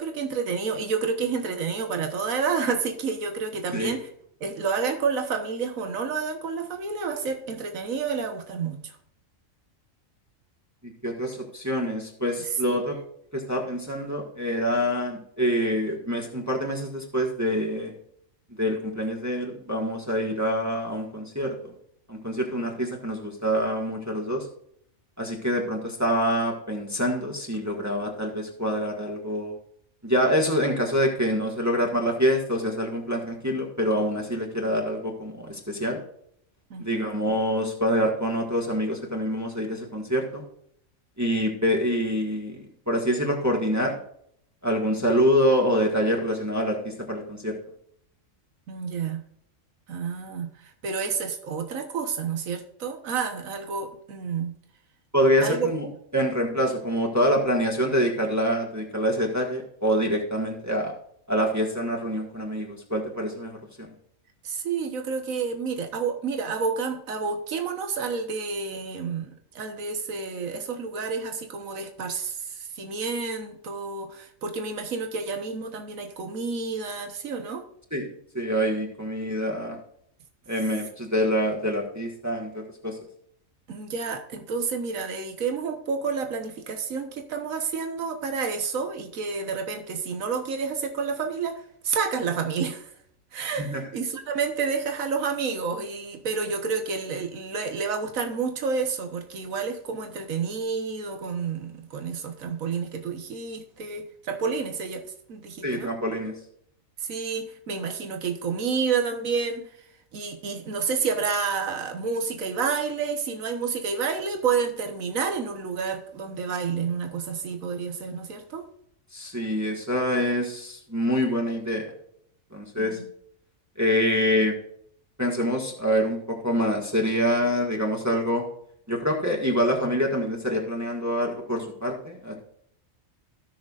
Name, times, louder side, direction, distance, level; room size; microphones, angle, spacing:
voice 1, 0.0-4.1 4.4-8.9 12.4-12.8 36.7-37.1 48.7-49.2 49.9-54.5 55.4-55.7 64.4-77.7 83.7-92.9 93.3-105.0 105.3-105.9 107.0-109.7 110.1-118.6 122.8-123.1, right 5 dB, 85° right, 1.6 m, -29 dB
voice 2, 10.8-13.0 13.3-17.9 18.6-21.7 22.1-24.5 25.2-29.6 30.0-36.0 36.8-40.5 41.2-43.9 44.6-47.6 55.1-55.9 56.1-60.9 61.3-63.9 77.9-78.1 78.3-79.8 80.5-83.0 93.6-93.8 105.6-106.3 119.1-121.9 122.5-123.0 123.8-124.6 125.2-128.4 128.9-132.3, equal, 15° right, 1.7 m, -26 dB
17.5 x 6.4 x 2.5 m
omnidirectional pair, 1.4 m